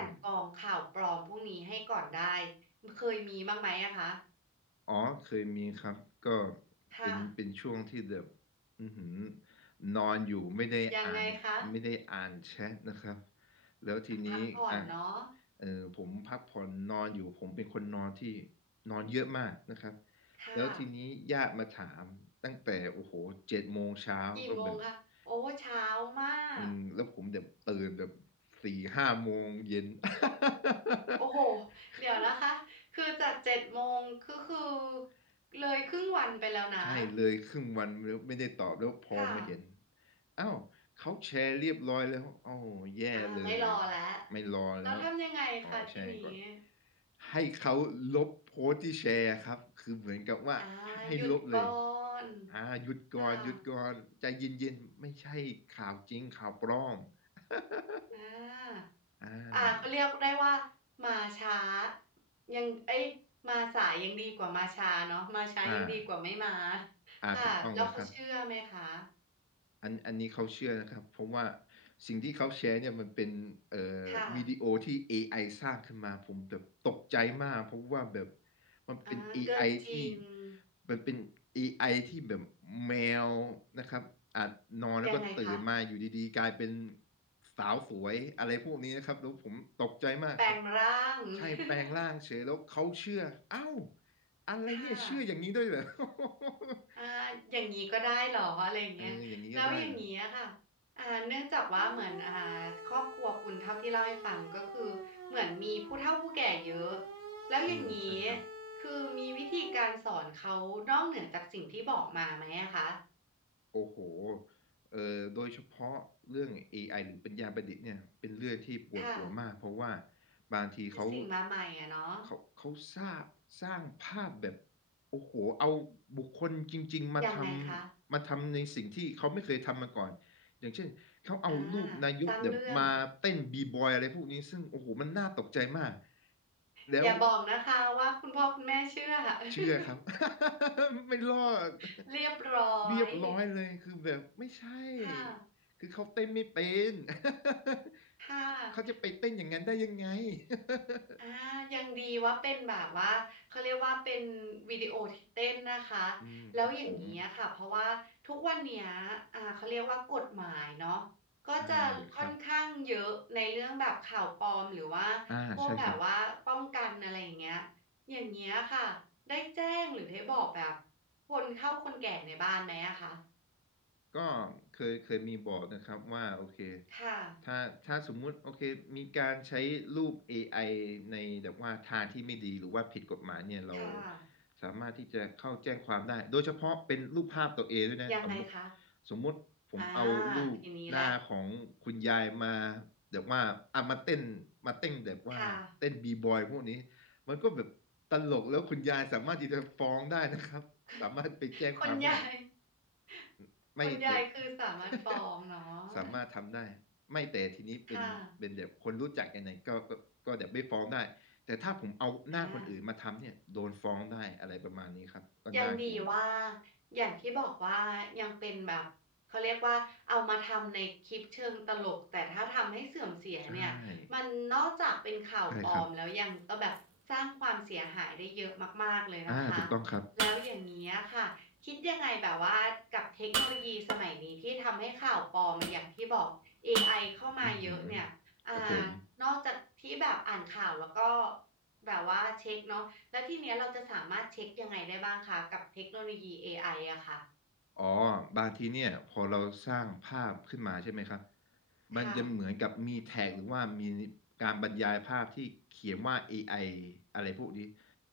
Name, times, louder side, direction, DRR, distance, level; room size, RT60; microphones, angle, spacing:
voice 1, 0.0-2.5 2.8-4.2 6.9-7.3 10.9-11.7 14.3-15.3 20.4-20.8 24.3-24.9 25.3-26.7 31.2-35.0 35.5-37.1 39.1-39.5 43.1-44.2 44.8-46.6 50.6-52.5 53.2-53.5 58.1-58.8 59.5-60.6 61.0-61.9 62.5-63.1 63.4-69.0 74.1-74.5 79.1-80.6 85.0-85.6 90.4-91.8 94.7-95.2 97.0-100.5 101.0-107.0 107.5-108.4 108.8-113.0 118.9-119.3 121.1-122.2 127.2-127.9 131.5-132.0 132.3-132.9 136.8-139.9 141.8-143.3 145.0-145.4 148.2-148.7 151.2-161.0 161.4-165.2 165.6-167.6 168.1-169.0 169.3-170.7 171.3-173.2 176.9-177.4 183.7-184.2 188.1-188.7 189.8-191.1 195.3-195.7 200.9-201.0 201.5-202.4 203.1-203.2 203.8-206.1 207.9-208.3 212.3-212.7 215.5-216.6 216.9-218.8 219.3-226.7 227.1-229.7 230.2-236.3 236.6-238.1 238.4-238.9 239.2-241.3 241.8-247.2 251.9-252.2, right 2 dB, 40° right, 2 dB, 2.9 m, -36 dB
voice 2, 4.9-6.6 7.0-8.3 8.8-11.3 11.6-13.2 13.8-14.9 15.6-18.5 18.8-19.9 20.5-24.8 26.6-28.1 28.5-31.2 31.9-32.2 36.8-39.7 40.4-40.6 41.0-43.8 44.3-45.1 45.6-46.4 47.2-51.7 52.5-57.0 57.5-58.0 59.2-59.7 65.6-66.0 67.2-68.1 69.8-76.6 76.8-78.3 78.9-80.2 80.5-80.6 80.9-81.3 81.5-84.1 84.3-87.0 87.6-90.4 91.4-93.9 94.5-96.8 99.0-99.9 107.7-108.4 113.7-114.4 114.9-120.0 120.5-121.3 122.2-124.6 125.1-127.8 128.1-130.1 130.6-136.0 136.9-137.2 139.5-141.8 142.8-145.4 145.8-148.1 148.7-151.2 156.2-156.5 156.8-157.2 161.6-162.3 165.3-165.8 174.1-176.8 177.4-184.0 184.6-188.4 189.1-189.4 189.7-190.6 190.9-192.9 193.1-197.7 198.1-200.6 201.0-202.2 203.8-204.2 204.8-205.2 205.9-206.8 207.1-210.0 210.3-211.1 211.5-216.1 223.4-224.0 225.5-225.8 229.3-230.0 237.4-238.0 238.7-239.0 247.8-251.2 251.9-254.1 254.4-257.7, left 4 dB, 70° left, 10 dB, 0.9 m, -37 dB
sound 1, 101.7-109.8, right 2 dB, 90° right, 2.4 m, -46 dB
sound 2, 225.8-226.2 226.7-226.8 227.5-227.6 229.6-229.7 230.2-230.9 233.2-234.3 235.6-236.2 236.7-237.4, right 4 dB, 65° right, 1.1 m, -35 dB
10.0 x 7.2 x 3.0 m, 0.32 s
head